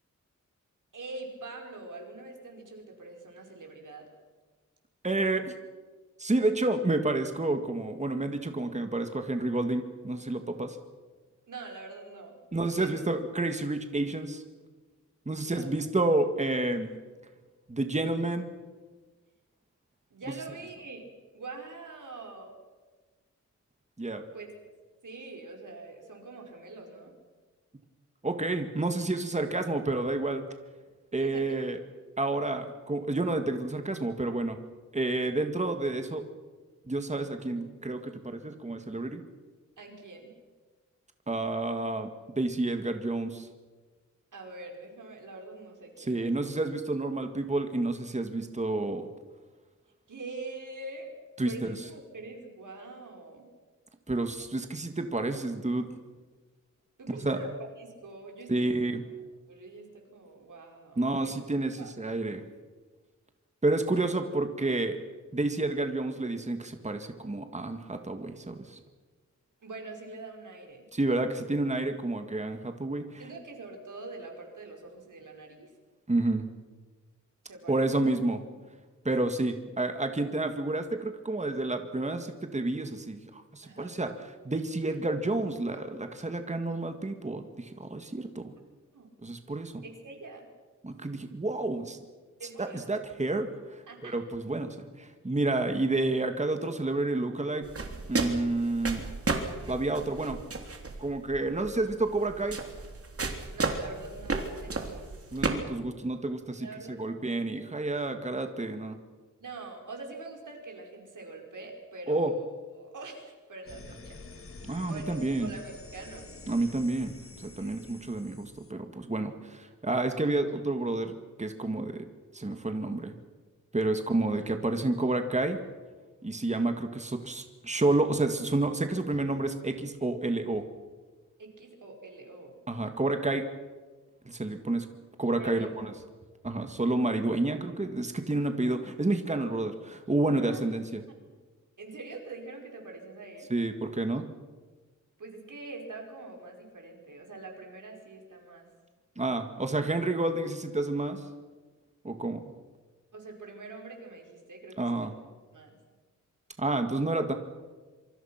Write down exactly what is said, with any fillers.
Hey, Pablo, ¿alguna vez te han dicho que te pareces a una celebridad? Eh, sí, de hecho, me parezco como, bueno, me han dicho como que me parezco a Henry Golding, no sé si lo topas. No, la verdad no. No sé si has visto Crazy Rich Asians, no sé si has visto eh, The Gentleman, no ¡Ya sé lo si has visto. vi! ¡Wow! Yeah. Pues sí, o sea, son como gemelos, ¿no? Ok, no sé si eso es sarcasmo, pero da igual. Eh, ahora, co- yo no detecto el sarcasmo, pero bueno, eh, dentro de eso, ¿yo sabes a quién creo que te pareces como de celebrity? ¿A quién? A Daisy Edgar Jones. A ver, déjame, la verdad no sé quién Sí, es. no sé si has visto Normal People y no sé si has visto ¿Qué? Pareces Twisters, mujeres, wow. pero es es que sí te pareces, dude. ¿Tú O crees que sea, me parezco? Yo estoy muy sí, guapa, pero ella está como, wow, no, qué sí tienes ese guapa. aire. Pero es curioso porque Daisy Edgar Jones le dicen que se parece como a Anne Hathaway, ¿sabes? Bueno, sí le da un aire. Sí, ¿verdad? Que sí tiene un aire como a que Anne Hathaway. Siento que sobre todo de la parte de los ojos y de la nariz Ujú. se Por eso parece. mismo. Pero sí, a, a quien te figuraste, creo que como desde la primera vez que te vi, es así, "Oh, se parece a Daisy Edgar Jones, la, la que sale acá en Normal People". Dije, oh, es cierto. Entonces por eso. Es ella. Aunque dije, wow, is, is that, is that hair? Pero pues bueno, o sea, mira, y de acá de otro celebrity lookalike, mm, había otro, bueno, como que, no sé si has visto Cobra Kai, No, la verdad no, ese no es. no es de tus gustos, no te gusta así La que se verdad no. golpeen y jaya, karate, ¿no? No, o sea, sí me gusta el que la gente se golpee, pero. Oh, pero en la lucha. ah, a O mí en el fútbol también. americano. A mí también, o sea, también es mucho de mi gusto, pero pues bueno. Ah, es que había otro brother que es como de, se me fue el nombre, pero es como de que aparece en Cobra Kai y se llama, creo que es Xolo, o sea, su no- sé que su primer nombre es X O L O. X o L O. Ajá, Cobra Kai, se le pones Cobra Kai y le Solo. pones, ajá, solo Maridueña, creo que es que tiene un apellido, es mexicano el brother, o bueno, de ascendencia. ¿En serio te dijeron que te parecías a él? Sí, ¿por qué no? Pues es que estaba como más diferente. O sea, la primera sí está más. Ah, o sea, Henry Golding sí se te hace más, ¿o cómo? O sea, el primer hombre que me dijiste, creo que sí me Ajá. parece más. Ah, entonces no era tan...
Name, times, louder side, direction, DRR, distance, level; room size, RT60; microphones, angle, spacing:
voice 1, 0.9-4.1 11.5-12.3 12.8-13.0 15.4-15.7 20.1-21.1 21.3-22.5 24.3-24.5 25.0-27.1 31.2-31.6 39.8-40.3 44.3-46.3 50.1-51.1 51.4-53.5 57.0-57.5 57.8-58.7 59.1-59.2 59.5-61.3 61.8-61.9 69.6-70.8 73.2-75.7 77.4-78.0 83.6-83.9 88.7-89.1 89.8-90.5 92.4-92.8 93.9-94.2 103.5-105.3 106.6-107.3 109.4-112.5 112.8-114.2 114.9-116.3 117.6-118.3 131.4-132.5 135.4-135.7 140.3-140.6 141.8-143.5 145.2-148.7 153.1-155.1 155.5-155.8, right 3 dB, 80° right, 2 dB, 5.3 m, -44 dB
voice 2, 5.0-5.5 6.2-10.8 12.5-14.4 15.3-16.9 17.7-18.5 24.0-24.2 28.2-30.5 31.1-31.8 32.2-34.6 34.9-36.2 36.9-39.2 41.3-43.5 46.1-49.1 51.4-51.7 54.1-55.9 57.1-57.4 58.5-59.0 61.0-62.4 63.6-65.0 65.3-68.8 70.9-73.2 76.1-76.5 77.7-78.4 79.1-88.5 89.2-89.8 90.8-92.0 92.6-93.5 94.0-97.6 98.1-99.0 99.7-100.4 101.0-102.6 105.3-109.0 112.1-112.3 114.6-115.5 116.5-117.2 117.4-122.1 122.3-123.1 123.7-125.6 126.2-130.6 132.7-133.5 134.3-134.9 135.2-135.9 136.4-141.0 143.5-144.3 149.2-151.2 152.0-152.4 154.8-155.1 156.6-157.3, right 2 dB, 20° right, 6 dB, 1.9 m, -30 dB
sound 1, 97.6-105.5, right 3 dB, 50° right, 3.3 m, -34 dB
sound 2, 113.7-118.7, left 3 dB, 45° left, 2.1 m, -48 dB
27.0 x 24.5 x 5.9 m, 1.3 s
wide cardioid pair, 110°, 31 cm